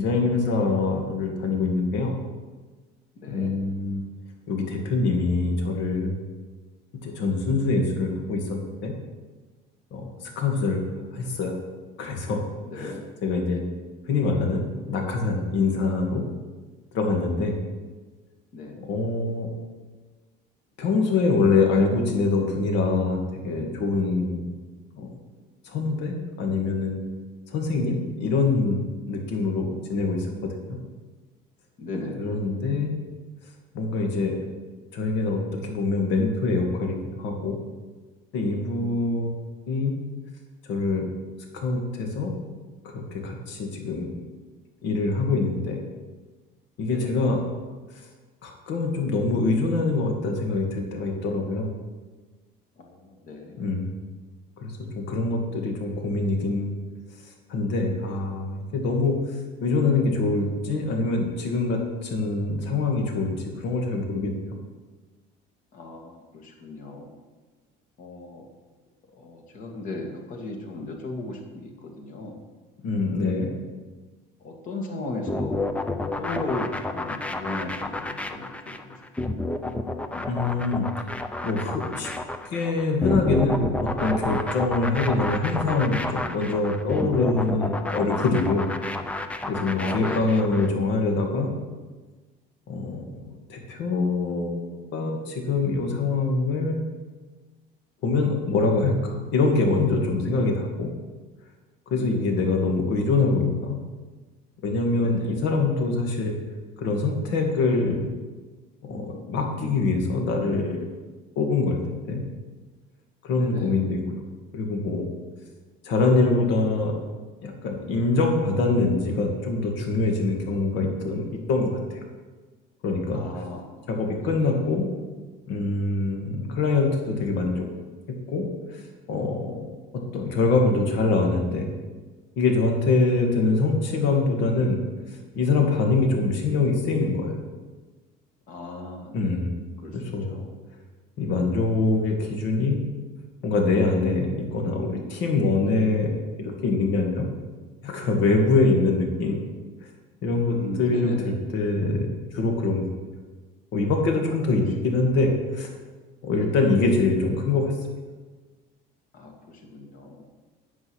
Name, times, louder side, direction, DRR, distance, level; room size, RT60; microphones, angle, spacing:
voice 1, 0.0-2.1 3.3-4.1 4.5-6.1 7.0-8.9 9.9-10.8 11.1-11.6 12.0-12.4 12.7-12.9 13.2-13.6 14.1-16.2 16.9-17.6 18.9-19.5 20.8-24.4 25.0-25.1 25.7-27.0 27.5-28.8 29.1-30.8 32.2-32.9 33.7-34.4 34.9-37.6 38.3-39.3 39.7-39.9 40.7-41.1 41.5-42.3 42.8-44.2 44.8-45.8 46.8-47.5 48.4-51.7 53.6-53.9 54.6-56.7 57.5-59.2 59.6-64.5 72.8-73.5 80.3-80.9 81.4-82.1 82.4-88.6 88.9-89.0 89.5-91.5 92.7-93.2 93.5-96.8 98.0-100.9 101.9-103.7 104.6-106.4 106.8-108.1 108.8-110.9 111.4-111.8 112.1-112.2 113.2-114.0 114.5-115.1 115.8-117.0 117.4-122.1 122.8-123.2 123.9-124.9 125.5-127.7 128.3-128.8 129.1-129.7 129.9-131.7 132.4-134.8 135.4-137.3 139.1-139.5 139.9-140.3 141.2-142.8 143.4-147.3 147.8-149.4 150.2-152.8 153.7-155.7 156.2-157.7, left 3 dB, 65° left, 2 dB, 2.4 m, -24 dB
voice 2, 3.2-3.6 12.7-13.1 18.5-18.8 31.8-32.2 46.9-47.1 52.8-53.7 65.7-67.2 68.0-68.4 69.1-72.4 73.1-73.4 74.4-75.6 76.0-76.7 76.9-79.5 89.7-90.3 101.9-102.3 105.0-105.4 113.4-113.8 123.1-123.8 124.2-124.5 138.5-139.4 139.8-140.0 140.3-140.5 150.5-151.3 154.8-154.9 156.3-156.5 159.1-160.2, left 2 dB, 45° left, 2 dB, 2.1 m, -36 dB
sound 1, 75.3-90.7, left 2 dB, 5° left, 0.6 m, -30 dB
9.7 x 7.7 x 6.3 m, 1.3 s
cardioid pair, 145°, 20 cm